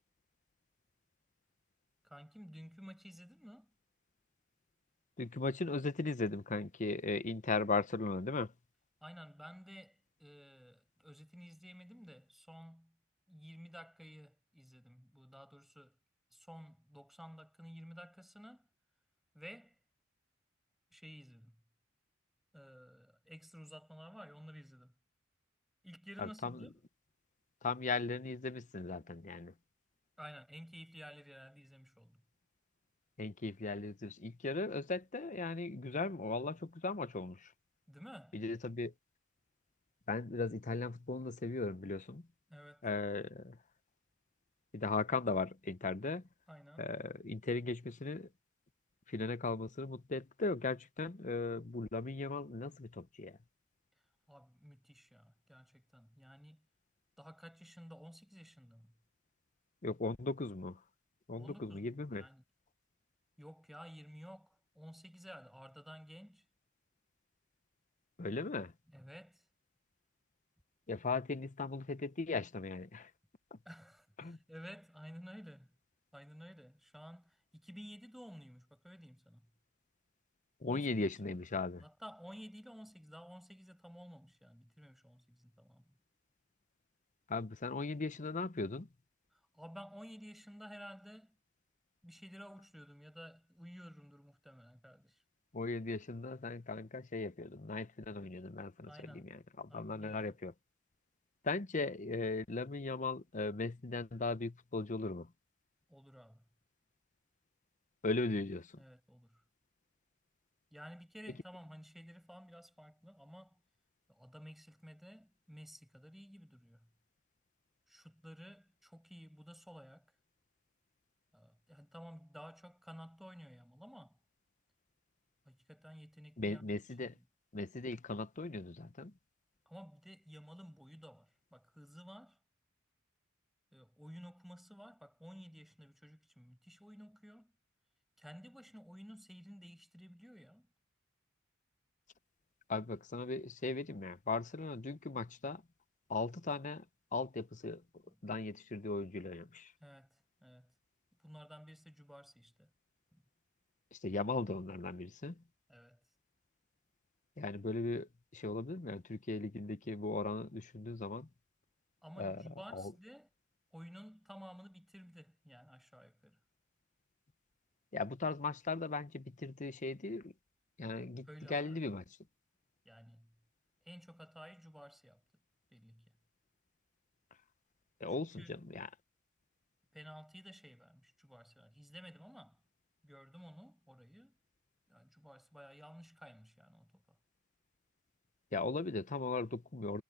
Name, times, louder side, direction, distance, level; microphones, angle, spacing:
voice 1, 2.0-3.7 9.0-13.0 13.3-16.0 16.3-18.7 19.3-19.8 20.9-21.6 22.5-24.9 25.8-26.8 30.2-32.2 37.9-38.4 42.5-42.9 46.5-46.9 54.3-56.7 57.2-58.9 61.4-62.4 63.4-66.5 68.9-69.5 73.6-75.7 76.1-79.5 80.7-81.4 81.8-85.9 89.3-91.4 92.0-95.2 98.8-99.2 99.7-100.4 105.9-106.4 108.8-109.4 110.7-113.6 114.1-116.9 117.9-120.2 121.3-124.2 125.4-126.8 127.1-127.2 129.7-132.4 133.7-137.5 138.2-140.7 148.1-148.2 149.8-150.7 151.2-152.7 153.1-153.2 155.7-156.0 162.0-163.3 163.7-166.4 171.3-171.8 172.8-173.3 173.8-175.2 175.7-176.1 178.2-178.5 179.9-182.6 183.0-184.3 184.9-187.2, equal, ahead, 6.1 m, -54 dB
voice 2, 5.2-8.5 26.2-26.6 27.6-29.5 33.2-37.5 38.3-38.9 40.1-42.3 42.8-43.6 44.7-46.2 46.8-48.3 49.1-53.4 59.8-60.8 61.3-62.3 68.2-68.7 70.9-73.1 73.5-73.6 74.2-74.4 80.6-81.8 87.3-88.9 95.5-100.5 101.4-105.3 108.0-108.7 126.4-127.2 127.5-129.1 142.7-145.6 146.1-146.8 147.1-147.8 148.2-149.7 153.9-155.4 157.4-161.3 162.2-162.4 162.7-162.9 167.9-170.3 170.8-172.0 178.0-178.9 188.5-190.0, left 3 dB, 40° left, 0.8 m, -38 dB
head